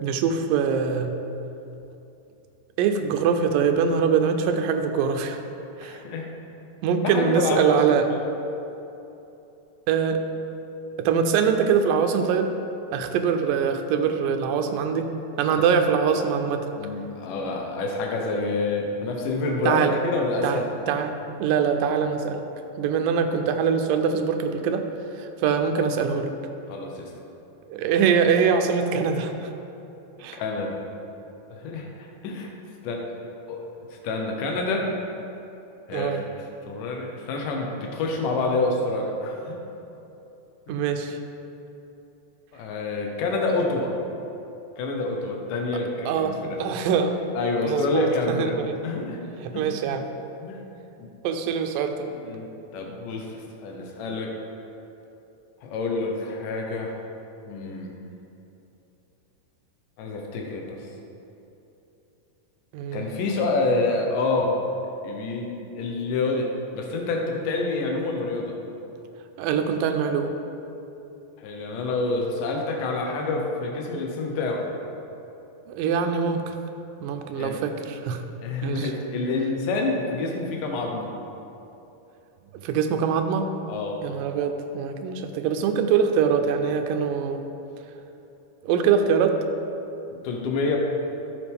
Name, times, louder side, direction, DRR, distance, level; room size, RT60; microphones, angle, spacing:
voice 1, 0.0-1.1 2.8-5.4 5.8-6.0 6.8-8.0 9.9-10.2 11.0-12.5 12.9-15.1 15.4-16.7 19.7-19.9 20.4-20.6 20.9-21.1 21.4-22.4 22.8-24.9 25.2-26.3 27.7-29.5 30.2-30.4 35.9-36.2 40.7-41.2 46.1-47.1 47.6-48.8 49.4-50.0 51.2-52.1 62.7-63.0 69.4-70.3 75.7-76.5 77.0-78.2 78.6-78.9 82.6-83.5 84.0-87.4 88.6-89.4, right 6 dB, 85° right, 6 dB, 2.3 m, -23 dB
voice 2, 5.8-6.3 7.0-8.0 16.8-20.7 26.7-27.1 30.4-30.8 31.5-32.5 32.8-33.1 33.5-33.6 34.0-34.9 35.9-36.2 36.7-39.6 42.5-44.0 44.8-46.6 47.3-48.6 48.8-49.2 49.5-49.7 50.4-50.6 51.0-51.1 52.2-52.5 52.7-54.3 55.6-56.9 57.5-57.9 60.0-60.9 62.9-64.6 65.0-68.5 71.4-74.7 77.3-77.6 78.4-81.1 83.7-84.0 90.1-90.8, left 3 dB, 75° left, 0 dB, 2.6 m, -27 dB
12.0 x 7.7 x 3.6 m, 2.9 s
omnidirectional pair, 3.9 m